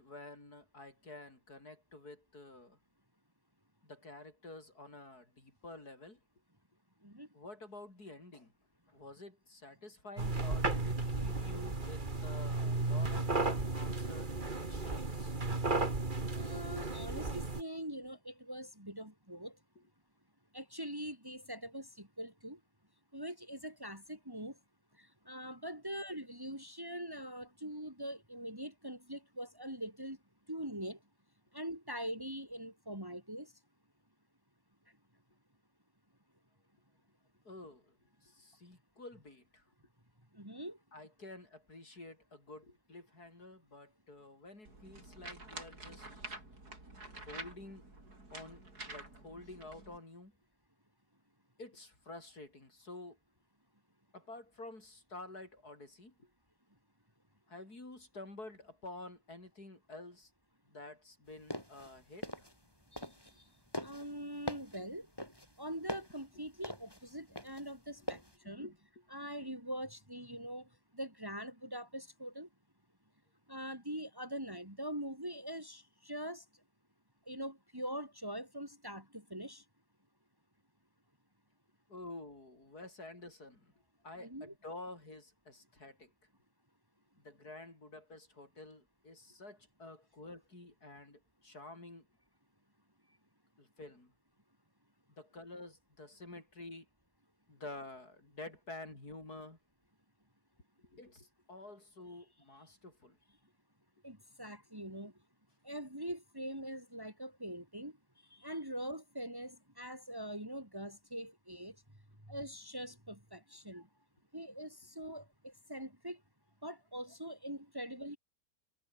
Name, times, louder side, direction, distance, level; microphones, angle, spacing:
voice 1, 0.0-2.8 3.8-6.2 7.3-8.5 8.9-15.4 17.8-17.9 37.5-39.6 40.9-46.1 47.3-47.9 48.3-50.3 51.6-53.2 54.1-56.3 57.5-60.3 60.7-62.3 68.6-69.0 81.9-83.7 84.0-86.1 87.2-92.1 93.6-94.1 95.2-96.9 97.5-99.6 100.8-103.2, left 2 dB, 80° left, 7.1 m, -50 dB
sound 1, 10.2-17.6, right 3 dB, 30° right, 2.6 m, -34 dB
voice 2, 16.3-19.6 20.5-22.6 23.1-24.5 25.0-30.2 30.5-31.0 31.5-33.5 40.3-40.8 62.9-63.1 63.4-63.5 63.8-65.1 65.6-68.2 68.4-68.7 69.1-70.7 70.9-72.5 73.5-76.4 77.3-79.6 84.2-84.5 104.0-105.1 105.6-107.9 108.3-111.7 112.3-113.9 114.3-116.2 116.6-118.2, equal, 15° right, 6.2 m, -43 dB
sound 2, 44.6-50.0, right 2 dB, 90° right, 7.0 m, -49 dB
sound 3, 61.3-63.4 63.7-68.3, equal, 15° left, 7.9 m, -42 dB
omnidirectional pair, 1.6 m